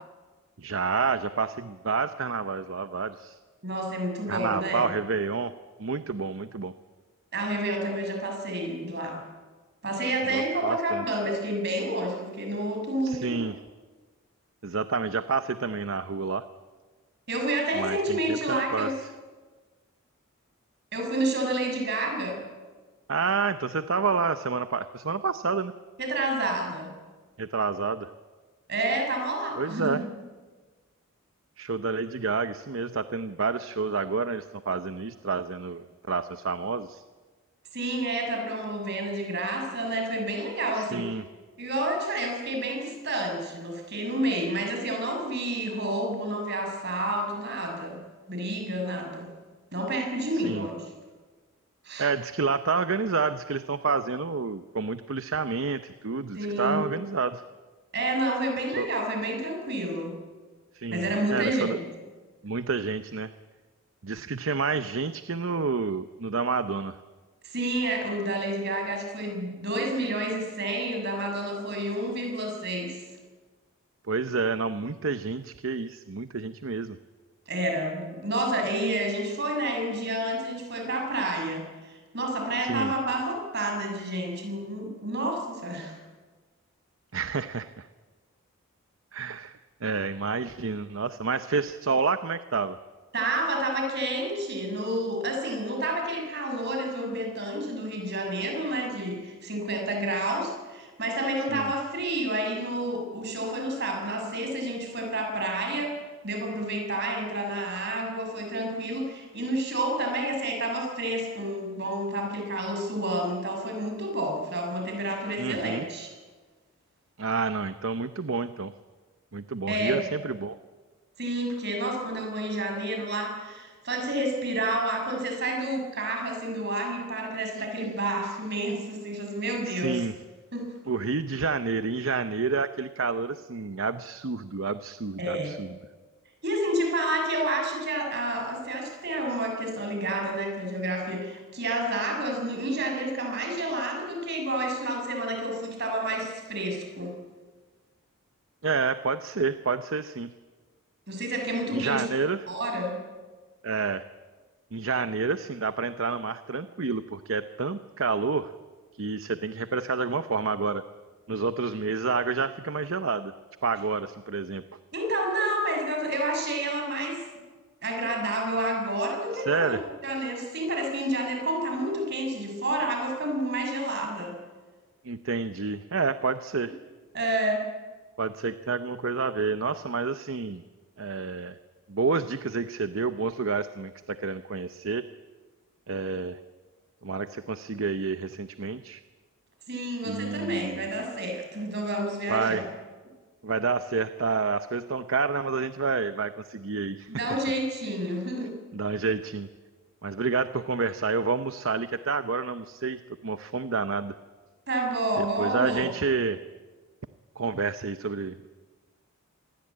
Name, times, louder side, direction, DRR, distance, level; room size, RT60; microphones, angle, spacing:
voice 1, 0.6-3.4 4.3-5.5 5.8-6.7 10.3-11.2 13.0-13.6 14.6-16.4 17.7-18.9 23.1-25.7 27.4-28.1 29.6-30.0 31.6-37.0 40.8-41.2 50.3-50.7 52.0-57.4 58.8-58.9 60.7-61.8 62.4-63.3 64.0-67.0 74.1-77.0 82.6-82.9 87.1-87.9 89.1-92.8 101.5-101.7 115.4-115.8 117.2-118.7 119.3-120.5 127.6-127.7 129.7-130.1 130.9-135.8 148.6-150.3 151.7-152.5 153.6-154.0 154.7-158.5 158.9-160.8 161.3-163.3 163.6-164.6 169.3-169.8 175.0-176.8 178.2-180.6 181.0-181.6 181.9-185.0 185.9-186.4 187.0-189.0 190.0-190.9 192.3-192.6 193.4-197.1 198.7-199.5 200.0-204.1 205.2-206.4 207.4-208.5, right 4 dB, 65° right, 12 dB, 0.8 m, -29 dB
voice 2, 3.6-4.9 7.3-9.2 9.8-13.4 17.3-18.9 20.9-22.4 26.0-26.9 28.7-30.0 37.7-41.2 41.6-48.0 48.3-49.3 49.7-50.9 51.8-52.1 56.4-56.8 57.9-60.2 60.9-61.8 67.4-73.0 77.5-86.0 93.1-105.9 106.2-116.1 119.7-120.0 121.2-130.0 130.5-130.7 135.2-135.5 136.4-147.1 151.1-152.1 152.5-153.0 164.9-167.2 167.8-169.8 170.0-174.4 177.1-177.6 189.7-192.6 197.1-198.6 204.7-205.9, right 1 dB, 50° right, 3 dB, 7.0 m, -29 dB
27.0 x 21.0 x 8.7 m, 1.4 s
head